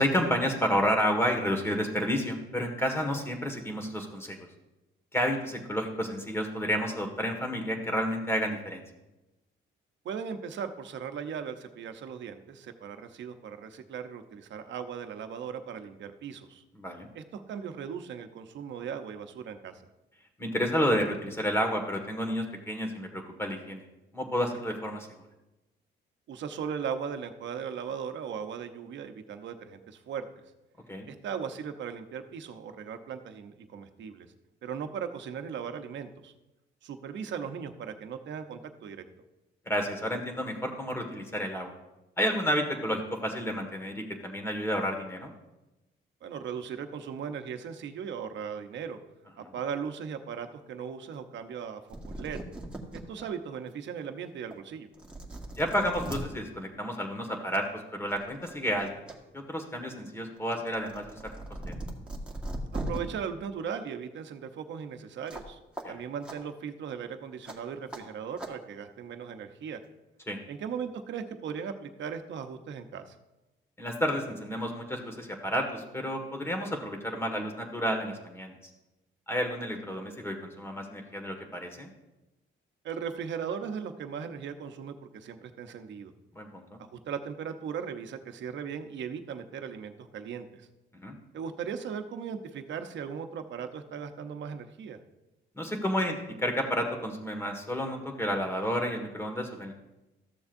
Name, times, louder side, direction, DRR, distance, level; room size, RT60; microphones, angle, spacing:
voice 1, 0.0-4.4 5.1-8.8 16.8-17.1 20.4-23.8 24.1-25.1 30.9-31.1 39.6-41.7 42.2-45.3 49.4-49.5 55.6-58.9 59.3-61.3 61.6-61.7 65.8-65.9 70.3-70.4 73.8-78.5 79.3-81.9 86.3-86.8 91.0-91.1 95.6-99.7, equal, 10° left, 3 dB, 1.7 m, -30 dB
voice 2, 10.0-16.6 17.1-19.8 26.3-30.3 31.1-34.3 34.6-36.3 36.8-39.0 46.2-49.0 49.4-51.8 52.1-52.4 53.1-54.9 62.7-65.6 65.9-69.8 70.5-73.1 82.8-86.1 87.1-90.6 91.3-95.0, right 7 dB, 65° right, 7 dB, 0.9 m, -38 dB
sound 1, 51.6-51.7 51.9-53.0 53.6-53.7 54.5-54.6 54.9-56.2 57.5-57.7 58.1-59.2 59.5-63.0 65.3-65.5 65.8-65.9 66.2-66.4 67.4-67.6 67.9-68.0 68.4-68.5, right 1 dB, 5° right, 1.6 m, -39 dB
14.0 x 7.0 x 2.6 m, 0.99 s
cardioid pair, 90°, 20 cm